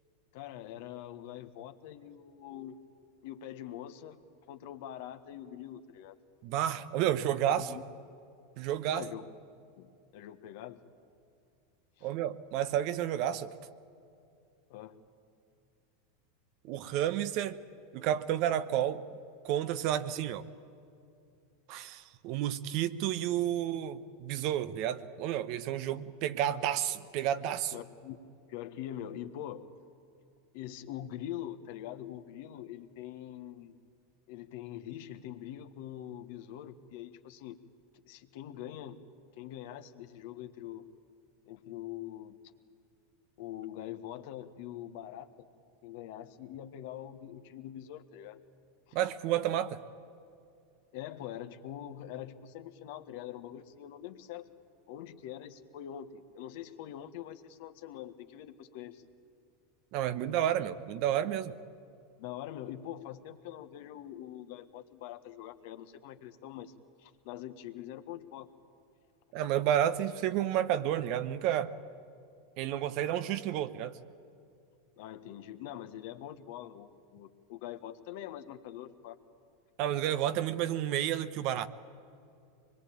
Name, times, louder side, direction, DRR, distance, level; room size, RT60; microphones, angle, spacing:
voice 1, 0.3-2.8 3.2-4.2 4.5-6.2 7.6-7.8 8.9-9.2 9.8-10.8 12.0-12.1 14.7-15.0 27.7-28.2 28.5-29.7 30.5-33.8 34.3-37.6 38.0-39.0 39.4-40.9 41.5-42.4 43.4-45.5 45.8-48.4 48.9-49.0 50.9-54.4 54.9-59.0 62.2-66.7 67.0-68.5 75.0-79.2, left 11 dB, 60° left, 8 dB, 1.4 m, -44 dB
voice 2, 6.4-7.8 8.6-9.0 12.0-13.5 16.7-17.6 17.9-19.0 19.4-20.4 21.7-27.7 48.9-49.8 59.9-61.5 69.3-71.7 72.6-74.0 79.8-81.7, right 11 dB, 55° right, 12 dB, 1.0 m, -31 dB
24.5 x 21.5 x 8.7 m, 2.5 s
hypercardioid pair, 90°, 0 cm